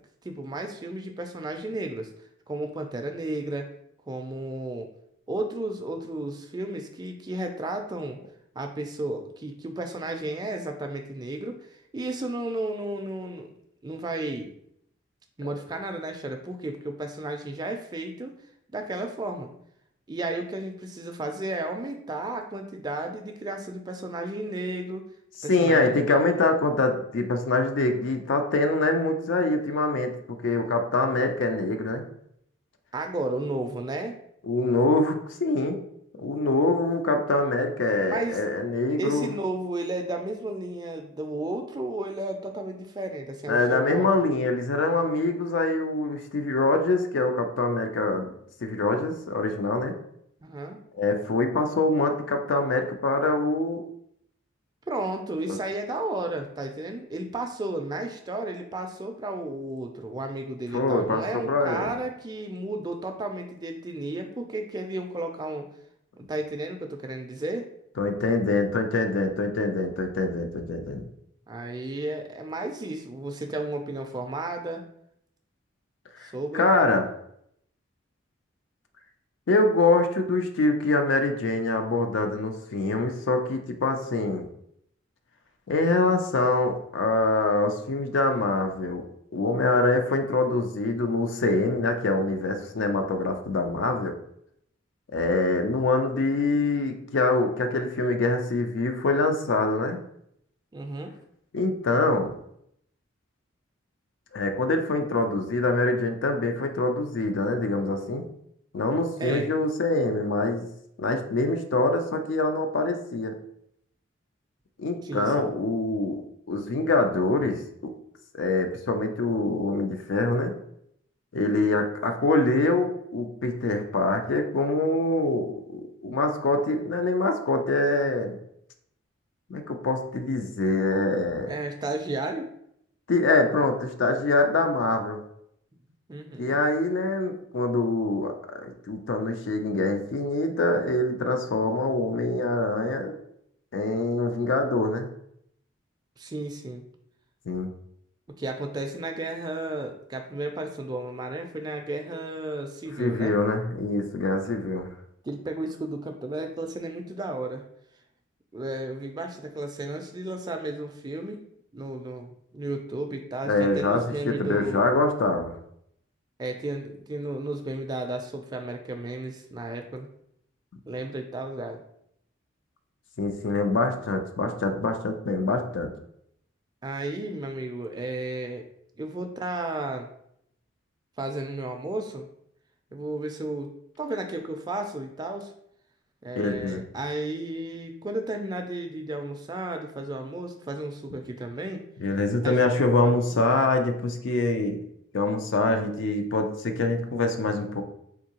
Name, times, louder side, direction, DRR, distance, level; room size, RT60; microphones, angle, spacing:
voice 1, 0.2-2.1 2.5-3.7 4.1-4.9 5.3-8.2 8.6-13.5 13.8-14.6 15.4-18.3 18.7-19.5 20.1-25.1 25.4-25.9 26.3-26.5 32.9-34.2 38.1-38.4 39.0-44.1 50.4-50.8 54.9-65.7 66.3-67.7 71.5-74.8 76.2-76.7 100.7-101.2 109.2-109.6 115.0-115.5 131.5-132.5 135.7-135.8 136.1-136.5 146.2-146.8 148.4-153.3 155.2-157.6 158.5-161.4 161.7-164.9 166.4-170.1 170.9-171.8 176.8-178.7 179.0-180.1 181.2-182.3 182.9-183.7 184.0-185.5 186.2-191.8 192.4-192.7 193.0-193.3, right 2 dB, 20° right, 4 dB, 0.3 m, -33 dB
voice 2, 25.5-30.1 30.4-32.0 34.5-35.8 36.2-39.3 43.5-48.3 48.6-49.9 51.0-53.8 55.5-55.6 60.7-61.9 68.0-71.1 76.2-77.0 79.5-84.5 85.7-89.0 89.3-94.1 95.1-100.0 101.5-102.3 104.3-108.3 108.7-110.7 111.0-113.3 114.8-116.2 116.5-117.9 118.3-120.5 121.3-128.4 129.5-131.5 133.1-135.2 136.4-143.1 143.7-145.1 147.5-147.7 153.0-154.9 163.4-165.5 173.2-175.9 186.4-186.8 192.0-194.8 195.1-197.8, left 2 dB, 70° left, 6 dB, 0.4 m, -25 dB
3.6 x 2.6 x 2.8 m, 0.71 s
head